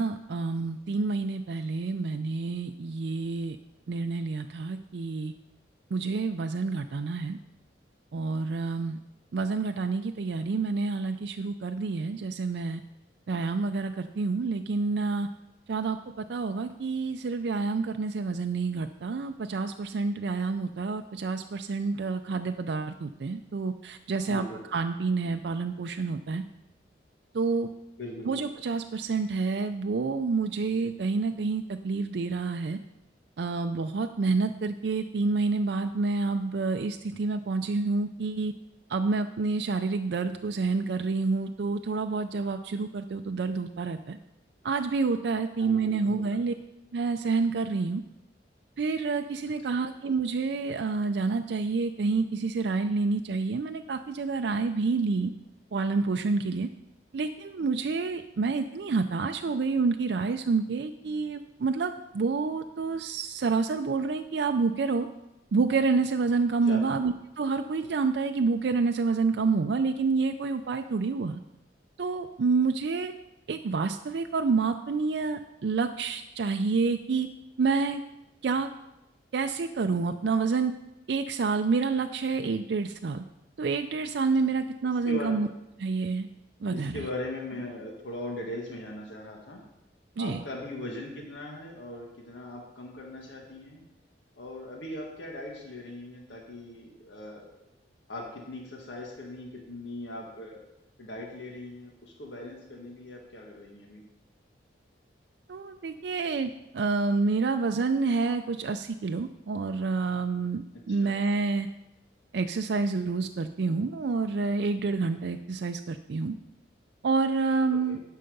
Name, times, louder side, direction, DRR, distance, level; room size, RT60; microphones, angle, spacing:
voice 1, 0.0-3.6 3.9-5.3 5.9-7.4 8.1-9.0 9.3-12.8 13.3-15.3 15.7-24.4 24.7-26.4 27.3-27.7 28.3-32.8 33.4-38.5 38.9-44.2 44.6-46.5 46.9-48.0 48.8-55.3 55.7-56.7 57.1-65.1 65.5-71.4 72.0-73.1 73.5-77.3 77.6-78.0 78.4-78.7 79.3-80.7 81.1-83.2 83.6-85.5 85.8-86.3 86.6-87.1 90.2-90.4 105.5-111.7 112.3-116.4 117.0-118.0, right 4 dB, 65° right, 7 dB, 0.4 m, -28 dB
voice 2, 24.3-24.6 28.0-28.4 45.6-46.4 66.7-66.8 85.0-85.4 86.7-89.6 90.2-93.8 94.4-97.5 98.1-100.6 101.0-104.0 110.9-111.2 117.7-118.0, left 1 dB, 90° left, 0 dB, 1.6 m, -39 dB
11.0 x 5.6 x 5.3 m, 0.91 s
head